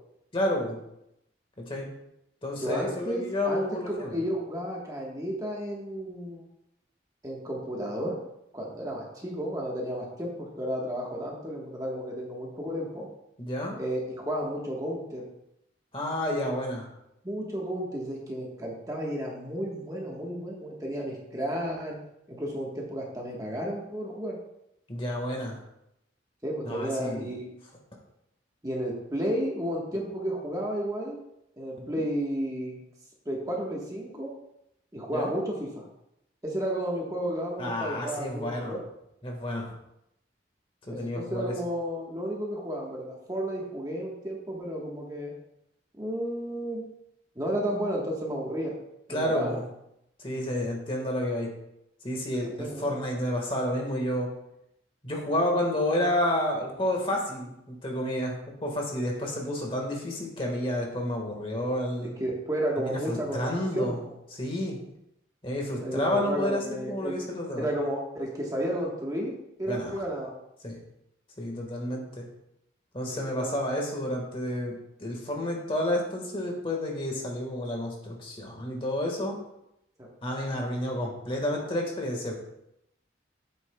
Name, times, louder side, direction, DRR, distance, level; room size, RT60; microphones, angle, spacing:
voice 1, 0.3-0.8 1.6-1.9 2.4-4.2 13.4-13.8 15.9-16.9 24.9-25.6 26.6-27.3 35.1-35.3 37.6-38.7 39.2-39.7 40.9-41.5 49.1-49.6 50.2-51.5 52.0-54.3 55.0-58.3 58.6-62.2 62.8-64.0 64.3-64.8 65.4-67.6 69.6-70.0 70.6-70.8 71.4-72.2 72.9-79.4 80.2-82.3, left 1 dB, 30° left, 0 dB, 1.6 m, -30 dB
voice 2, 2.6-6.4 7.2-8.2 8.5-13.1 13.8-15.3 17.2-22.0 22.3-24.4 26.4-27.5 28.6-31.2 31.6-32.8 33.2-34.3 34.9-35.8 36.4-38.8 40.9-45.3 46.0-46.8 47.3-48.7 49.1-49.6 52.6-52.9 62.2-64.0 65.8-67.2 67.6-69.3 69.6-70.3 73.1-73.6 80.0-80.1, equal, 20° right, -2 dB, 1.3 m, -32 dB
10.5 x 8.4 x 2.3 m, 0.81 s
head